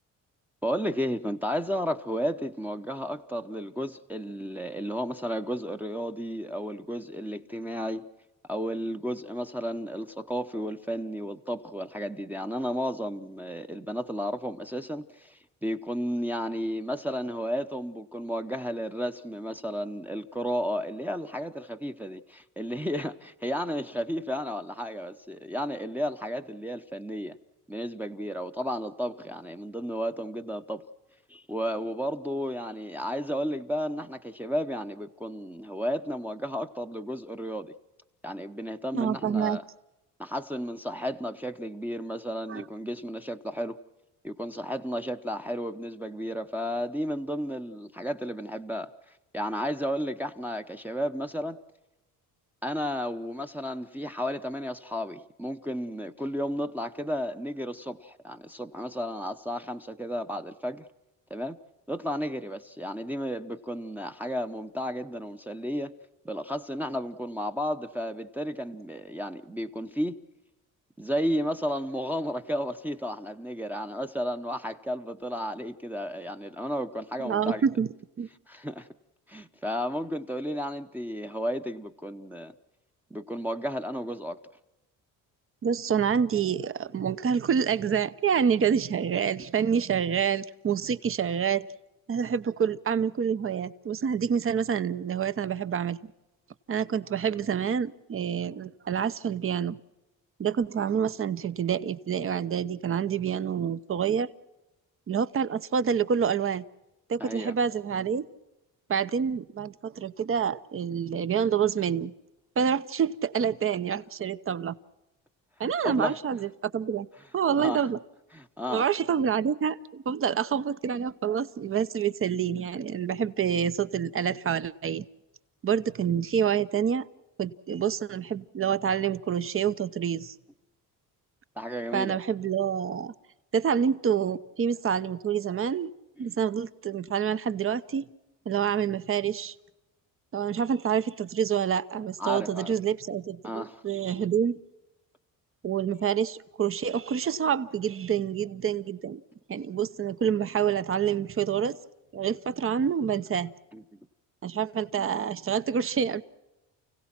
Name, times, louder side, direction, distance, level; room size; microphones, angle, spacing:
voice 1, 0.6-8.0 8.5-27.4 27.7-30.8 31.3-37.7 38.2-39.6 40.2-43.8 44.2-48.9 49.3-51.6 52.6-60.9 61.3-61.6 61.9-65.9 66.2-70.2 71.0-77.6 78.5-78.9 79.3-82.5 83.1-84.4 107.2-107.6 115.8-116.2 117.6-117.8 118.3-118.9 131.6-132.2 136.2-136.3 142.2-142.7 143.4-143.8 153.7-153.8, equal, 5° right, 0.9 m, -33 dB
voice 2, 38.9-39.6 42.5-42.6 77.2-77.9 78.2-78.3 85.6-91.7 92.1-96.0 96.7-99.8 100.4-104.3 105.1-106.6 107.1-108.3 108.9-112.1 112.6-114.8 115.6-117.1 117.3-118.0 118.7-125.0 125.6-127.1 127.4-130.3 131.9-133.1 133.5-135.9 136.2-138.0 138.5-139.5 140.3-144.6 145.6-149.2 149.5-151.8 152.1-153.5 154.4-156.2, right 7 dB, 35° right, 0.9 m, -27 dB
29.5 x 16.5 x 6.0 m
cardioid pair, 105°, 35 cm